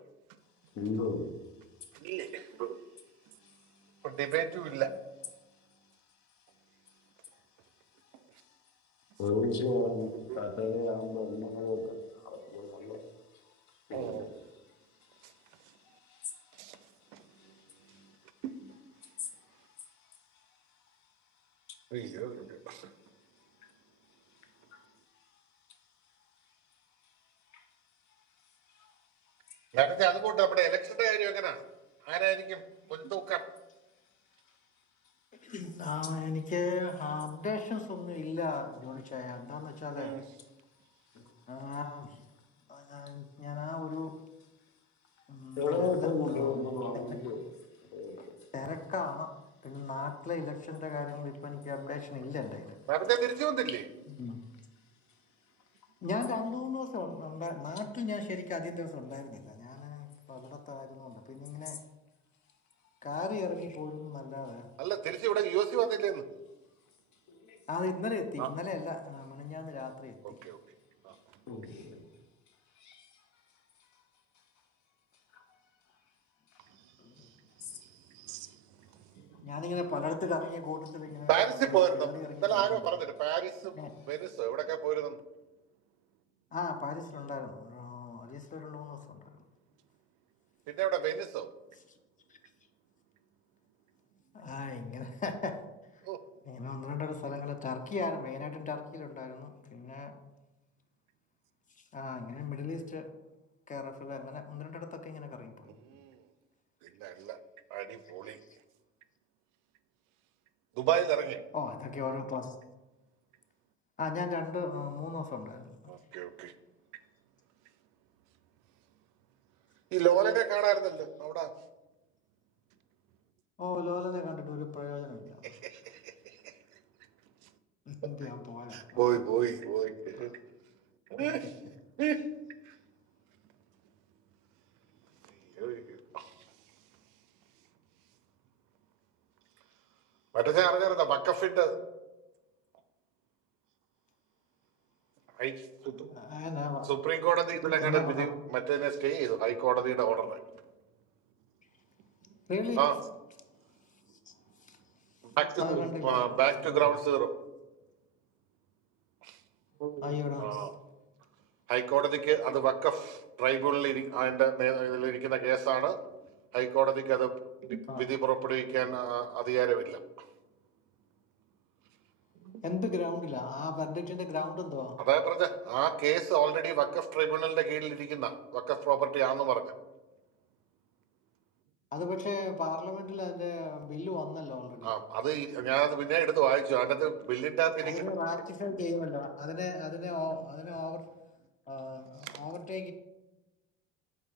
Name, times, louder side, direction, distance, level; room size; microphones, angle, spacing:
voice 1, 0.7-1.3 9.2-11.9 12.2-13.0 13.9-14.3 16.1-16.2 41.1-41.2 45.6-47.4 47.9-48.1 67.3-67.6 71.5-72.0 72.8-73.1, left 4 dB, 55° left, 0.8 m, -33 dB
voice 2, 2.0-2.8 4.0-4.9 10.3-10.4 13.9-14.3 16.6-16.8 18.4-18.5 21.9-22.9 29.7-31.6 32.1-32.6 32.9-33.4 40.0-40.2 52.9-53.8 64.8-66.2 68.4-68.5 70.4-70.6 71.0-71.1 78.2-78.5 81.3-83.7 84.1-85.2 90.7-91.5 96.1-96.2 105.9-106.1 107.0-107.4 107.7-108.4 110.8-111.4 115.9-116.5 119.9-121.5 125.6-125.8 128.7-130.3 131.1-131.5 132.0-132.2 135.6-136.2 140.3-141.8 145.4-145.5 145.8-146.1 146.9-150.4 152.8-152.9 155.2-157.3 159.8-160.1 160.4-160.7 161.7-166.0 166.5-167.3 167.6-170.0 172.4-172.6 175.0-179.6 184.8-188.1 190.3-190.4 192.2-192.4, right 11 dB, 60° right, 0.5 m, -29 dB
voice 3, 35.4-40.1 41.5-42.2 42.7-44.2 45.3-47.2 48.5-49.3 49.6-52.7 54.1-54.4 56.0-61.8 63.0-64.7 67.7-70.4 77.0-77.3 79.4-81.3 81.6-82.8 83.7-83.9 86.5-89.2 92.3-92.4 94.3-95.6 96.4-100.1 101.9-103.1 103.7-105.7 108.2-108.4 111.5-112.5 114.0-115.7 123.6-125.5 127.9-128.8 131.2-131.3 146.1-146.9 147.8-148.3 152.5-152.8 154.3-154.4 154.7-154.8 155.6-156.3 156.7-156.9 160.0-160.7 167.9-168.1 172.6-175.0 181.9-184.9 187.8-191.0 191.7-192.9, left 4 dB, 20° left, 0.5 m, -37 dB
4.3 x 3.3 x 3.5 m
hypercardioid pair, 65°, 36 cm